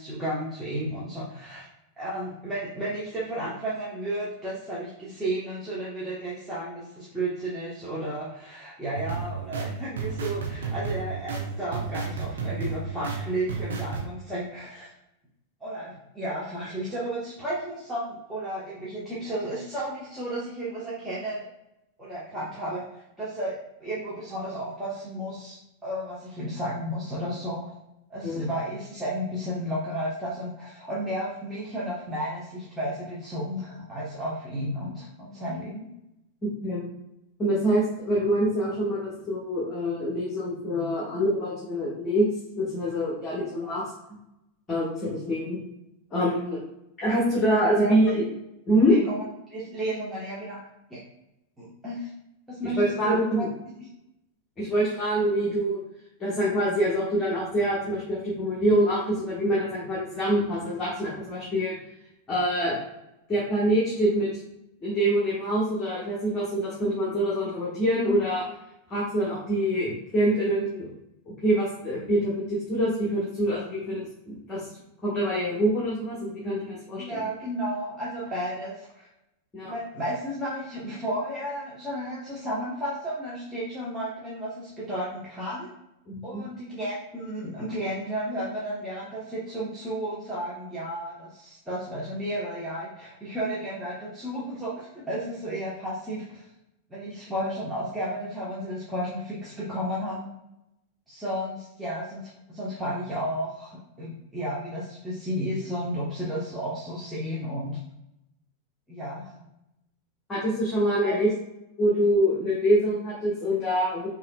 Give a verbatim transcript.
Zugang zu ihm und so. Ähm, wenn, wenn ich davon anfangen würde, das habe ich gesehen und so, dann würde er gleich sagen, dass das Blödsinn ist oder ja, ja, oder irgendwie so. Also er, er ist da auch gar nicht offen, irgendwie über fachlich, unter Anführungszeichen, oder ja, fachlich darüber zu sprechen, sondern, oder irgendwelche Tipps. Also es ist auch nicht so, dass ich irgendwas erkenne oder erkannt habe, dass er irgendwo besonders aufpassen muss, äh, was ich ihm sagen muss oder so. Es Mhm. war, es ist eigentlich ein bisschen lockerer als das und, und mehr auf mich und auf meine Sichtweise bezogen als auf ihn und, und sein Leben. Okay. Und das heißt, weil du meinst ja auch schon mal, dass du äh, Lesungen für andere Leute legst, beziehungsweise ja, Lesungen machst, äh, deswegen. Ähm, hast du da, also wie, hm? Lesungen, Lesungen, ja genau. Ja. Was Ich wollte möchtest du fragen, ich wollte fragen, wie du das dann quasi, also ob du dann auch sehr zum Beispiel auf die Formulierung achtest oder wie man das dann quasi zusammenfasst. Also sagst du einfach zum Beispiel, äh, der Planet steht mit in dem und dem Haus oder ich weiß nicht was und das könnte man so oder so interpretieren oder fragst du dann auch die KlientInnen, okay, was, wie interpretierst du das? Wie könntest du, also wie findest was kommt dabei hoch oder sowas und wie kann ich mir das vorstellen? Ja, genau, also beides. Ja. Weil meistens mache ich vorher schon eine Zusammenfassung, da steht schon mal drin, was es bedeuten kann. Mhm. Und die Klienten und Klientinnen hören mir dann während der Sitzung zu und sagen, ja, das, das resoniert oder ja, ich, ich höre dir gern weiter zu und so. Es ist so eher passiv, wenn ich es vorher schon ausgearbeitet habe und sie das vorher schon fix bekommen haben. Sonst, ja, sonst, sonst frage ich auch, äh, ja, wie das für sie ist und ob sie das auch so sehen und ja. Hattest du schon mal ein Erlebnis, wo du eine Lesung hattest und da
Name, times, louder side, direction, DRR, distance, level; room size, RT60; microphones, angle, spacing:
voice 1, 0.0-1.7 2.0-14.9 15.6-21.4 22.0-22.8 23.2-23.5 23.8-25.6 25.8-27.7 28.1-35.9 43.3-43.5 47.8-47.9 48.9-49.2 49.5-50.6 50.9-51.0 51.6-52.1 52.5-53.5 77.0-79.1 79.7-85.7 86.2-96.5 96.9-100.3 101.1-107.8 108.9-109.5 111.0-111.2, right 1 dB, 5° right, -9 dB, 1.1 m, -33 dB
sound 1, 8.9-14.0, right 5 dB, 65° right, 0.7 m, -32 dB
voice 2, 36.4-36.8 37.4-42.3 42.6-43.9 44.7-45.6 46.1-46.6 47.0-48.3 48.7-49.0 52.6-53.5 54.6-55.8 56.2-61.7 62.3-62.8 63.3-64.4 64.8-68.4 68.9-70.9 71.3-74.7 75.0-77.3 79.5-79.7 86.1-86.4 110.3-111.3 111.8-114.1, equal, 20° left, -6 dB, 1.2 m, -25 dB
5.5 x 2.9 x 2.3 m, 0.86 s
figure-of-eight pair, 90°, 0 cm